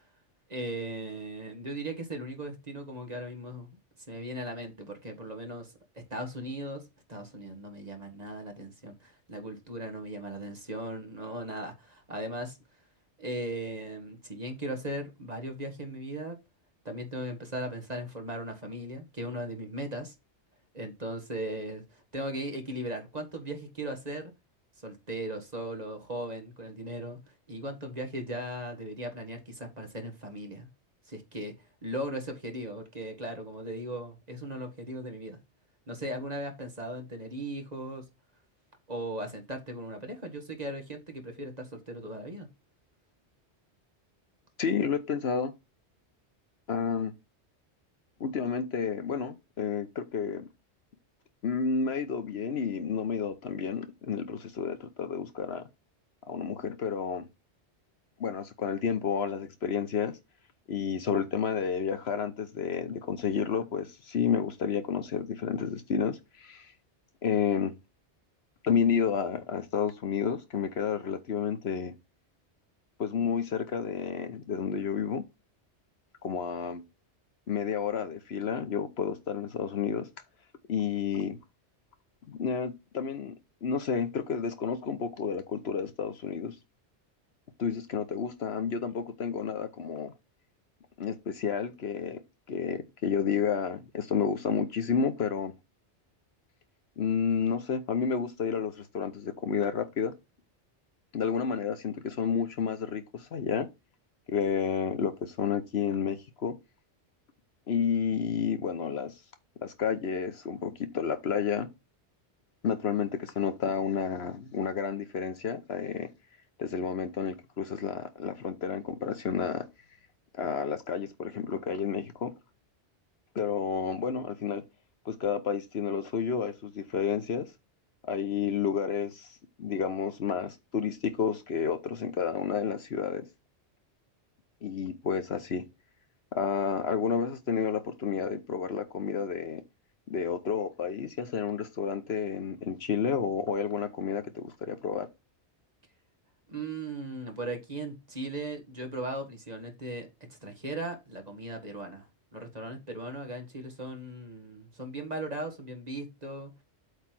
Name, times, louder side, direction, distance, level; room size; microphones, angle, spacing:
voice 1, 0.5-3.7 4.1-12.6 13.2-16.4 16.9-20.1 20.7-24.3 24.8-27.2 27.5-30.7 31.1-31.5 31.8-35.4 35.9-38.0 38.9-42.5 146.5-156.5, right 1 dB, 35° right, 1.9 m, -38 dB
voice 2, 44.6-45.5 46.7-47.1 48.2-50.5 51.4-55.6 56.3-57.2 58.2-60.1 60.7-66.7 67.2-67.7 68.6-71.9 73.0-75.2 76.2-76.8 77.5-80.1 80.7-81.4 82.3-83.4 83.6-86.5 87.6-90.1 91.0-92.2 92.5-95.5 97.0-100.1 101.1-103.7 104.3-106.5 107.7-109.2 109.6-111.7 112.6-116.1 116.6-119.7 120.3-122.3 123.3-124.6 125.0-127.5 128.0-129.3 129.6-133.3 134.6-135.6 136.3-139.6 140.1-145.1, left 6 dB, 65° left, 1.1 m, -30 dB
8.1 x 3.2 x 6.0 m
omnidirectional pair, 1.2 m